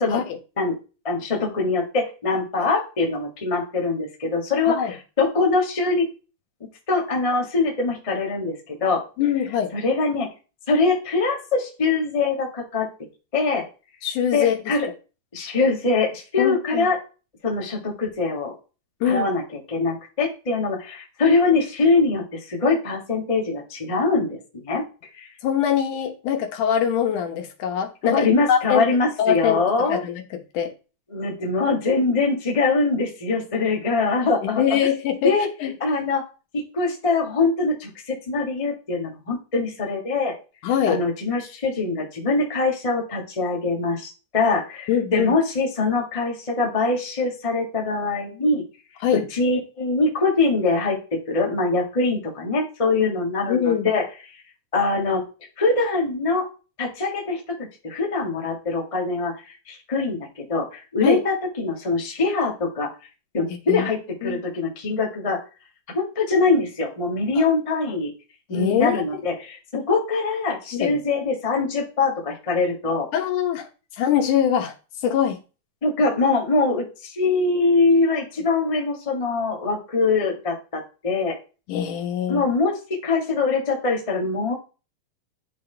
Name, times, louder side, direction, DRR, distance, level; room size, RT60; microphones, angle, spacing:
voice 1, 1.0-6.1 6.9-9.0 9.7-10.3 10.7-12.9 13.3-13.6 14.3-14.9 15.3-17.0 17.4-18.5 19.0-19.4 19.7-24.8 25.1-25.3 28.0-30.0 31.1-34.6 35.2-35.5 35.8-36.2 36.5-40.3 40.8-48.6 49.1-54.0 54.7-55.2 55.6-56.5 56.8-62.9 63.3-65.4 65.9-68.1 68.5-73.1 75.8-81.4 82.3-84.5, left 3 dB, 55° left, -1 dB, 0.3 m, -23 dB
voice 2, 9.2-9.7 14.0-14.6 16.4-16.9 19.0-19.3 25.4-28.9 29.2-30.1 30.5-30.7 34.4-35.3 35.6-35.7 40.6-41.0 44.9-45.3 49.0-49.2 53.5-53.9 61.0-61.2 63.7-63.9 64.2-64.4 67.4-67.5 68.5-69.0 70.7-71.0 73.1-73.7 74.0-74.7 75.0-75.4 81.7-82.4, left 9 dB, 75° left, 5 dB, 2.5 m, -23 dB
11.0 x 4.0 x 3.3 m, 0.33 s
omnidirectional pair, 3.7 m